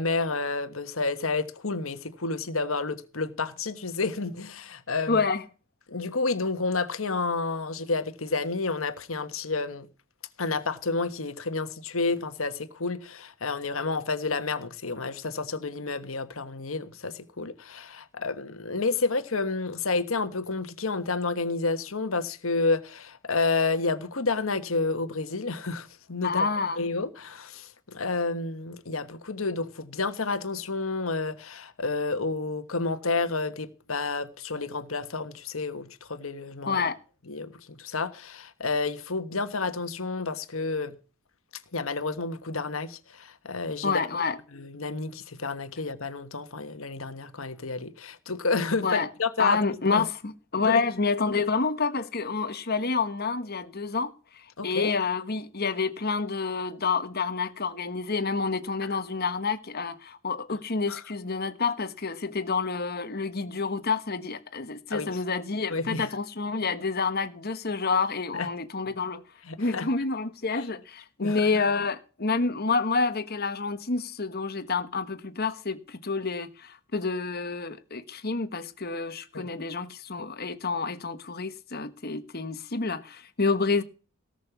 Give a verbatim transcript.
mère, euh, bah, ça, ça va être cool, mais c'est cool aussi d'avoir l'autre l'autre partie, tu sais. Euh, Ouais. du coup, oui, donc on a pris un. J'y vais avec des amis, on a pris un petit. Euh, un appartement qui est très bien situé, enfin c'est assez cool. Euh, on est vraiment en face de la mer, donc c'est, on a juste à sortir de l'immeuble et hop là on y est, donc ça c'est cool. Euh, mais c'est vrai que hum, ça a été un peu compliqué en termes d'organisation parce que euh, il y a beaucoup d'arnaques euh, au Brésil, notamment à Ah, Rio. Euh, Il y a beaucoup de, donc faut bien faire attention euh, euh, aux commentaires euh, des bah, sur les grandes plateformes, tu sais, où tu trouves les logements, ouais. Airbnb, Booking, tout ça. Euh, il faut bien faire attention parce que il y a malheureusement beaucoup d'arnaques. Euh, j'ai Ouais, d'ailleurs ouais, euh, une amie qui s'est fait arnaquer il y a pas longtemps, enfin l'année dernière quand elle était allée. Donc euh, fallait ouais. bien faire Ah, attention. mince. Ouais, je m'y attendais vraiment pas parce que on- je suis allée en Inde il y a deux ans Ok. et euh, oui, il y avait plein de d'ar- d'arnaques organisées et même on est tombé dans une arnaque. Euh, on- aucune excuse de notre part parce que c'était dans le, le guide du routard. Ça veut dire, Ah ça, ça oui. nous a dit Oui. faites attention, il y a des arnaques de ce genre et on est tombé dans le, on est tombé dans le piège. Mais euh, même moi, moi avec l'Argentine, ce dont j'étais un, un peu plus peur, c'est plutôt les peu de crimes parce que je connais des gens qui sont étant étant touristes, t'es t'es une cible. Mais au Brésil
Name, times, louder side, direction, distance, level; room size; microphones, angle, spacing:
voice 1, 0.0-5.2 5.9-9.9 10.4-26.5 26.8-36.8 37.3-40.9 41.7-44.0 44.5-49.6 49.9-50.0 50.6-50.8 54.6-54.9 60.9-61.0 64.9-65.2 65.7-66.1 68.4-68.5 69.5-69.9 70.5-70.6 71.2-71.4 79.3-79.5, left 3 dB, 75° left, 1.4 m, -30 dB
voice 2, 5.1-5.4 26.2-26.8 36.7-37.0 43.8-44.4 48.8-49.1 49.4-69.2 69.6-83.8, left 4 dB, 50° left, 1.3 m, -28 dB
18.0 x 6.6 x 7.0 m
head